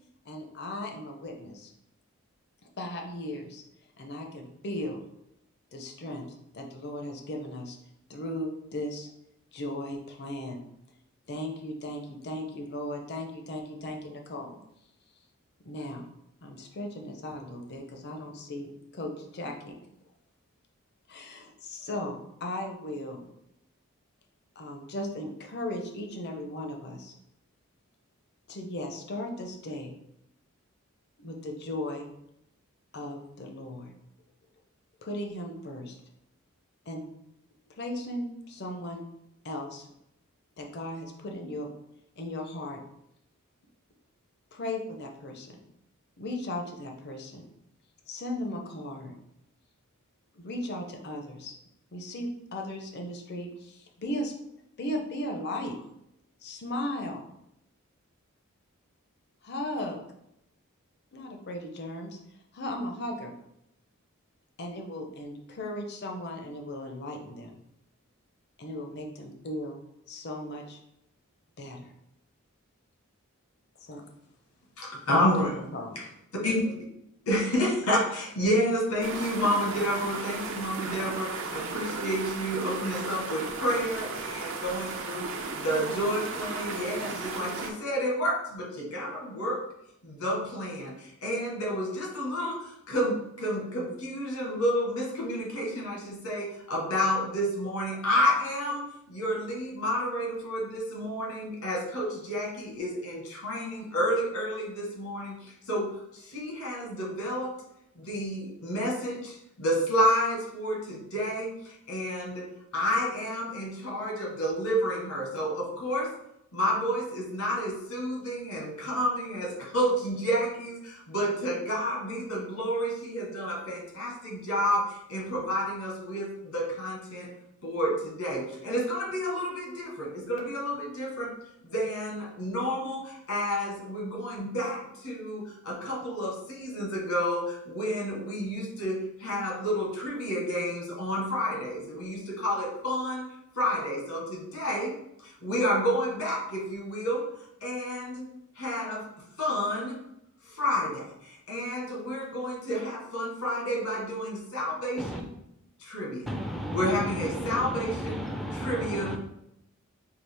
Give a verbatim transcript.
And I am a witness. Five years, and I can feel the strength that the Lord has given us through this joy plan. Thank you, thank you, thank you, Lord. Thank you, thank you, thank you, Nicole. Now, I'm stretching this out a little bit because I don't see Coach Jackie. So I will um, just encourage each and every one of us to, yes, start this day with the joy of the Lord, putting him first and placing someone else that God has put in your in your heart. Pray for that person. Reach out to that person. Send them a card. Reach out to others. We see others in the street. Be a be a be a light. Smile. Hug. I'm not afraid of germs. I'm a hugger. And it will encourage someone and it will enlighten them. And it will make them feel so much better. So, All right. Yes, thank you, Mama Deborah. Thank you, Mama Deborah. Appreciate you opening us up with prayer and going through the joy plan. Yes, just like she said, it works, but you gotta work the plan. And there was just a little com- com- confusion, a little miscommunication, I should say, about this morning. I am your lead moderator for this morning, as Coach Jackie is in training early, early this morning. So she has developed the message, the slides for today, and I am in charge of delivering her. So of course, my voice is not as soothing and calming as Coach Jackie's, but to God be the glory. She has done a fantastic job in providing us with the content for today. And it's going to be a little bit different. It's going to be a little bit different than normal, as we're going back to a couple of seasons ago when we used to have little trivia games on Fridays. And we used to call it Fun Friday. So today, we are going back, if you will, and have Fun Friday. And we're going to have Fun Friday by doing salvation trivia. We're having a salvation trivia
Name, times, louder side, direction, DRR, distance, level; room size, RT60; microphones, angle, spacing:
voice 1, 0.2-1.7 2.8-3.6 4.0-5.0 5.7-6.2 6.5-7.8 8.1-9.1 9.5-10.7 11.3-14.6 15.6-16.0 16.4-19.7 21.1-23.3 24.6-27.1 28.5-29.9 31.2-32.1 32.9-33.9 35.0-36.0 36.9-37.0 37.8-39.1 39.4-39.9 40.6-41.7 42.2-42.8 44.5-45.6 46.2-47.5 48.1-49.1 50.3-51.5 51.9-54.3 54.8-55.8 56.4-57.2 59.4-60.0 61.1-62.2 62.5-63.3 64.6-67.5 68.6-69.8 70.1-70.8 71.6-71.9 73.9-74.0 75.1-76.0, left 1 dB, 50° left, 3 dB, 0.6 m, -36 dB
voice 2, 74.8-75.5 75.9-76.0 76.4-76.7 77.3-85.3 85.5-89.6 90.0-107.5 107.9-112.5 112.7-116.1 116.5-127.3 127.6-131.3 131.6-143.2 143.5-144.9 145.2-147.2 147.6-148.2 148.6-149.1 149.4-149.9 150.4-155.3 155.8-156.3 156.7-158.2 158.5-159.1, equal, 75° left, -1 dB, 1.1 m, -30 dB
sound 1, 79.0-87.7, right 3 dB, 60° right, 0.5 m, -35 dB
voice 3, 156.3-159.2, equal, ahead, 2 dB, 0.4 m, -34 dB
4.6 x 2.4 x 3.3 m, 0.79 s
head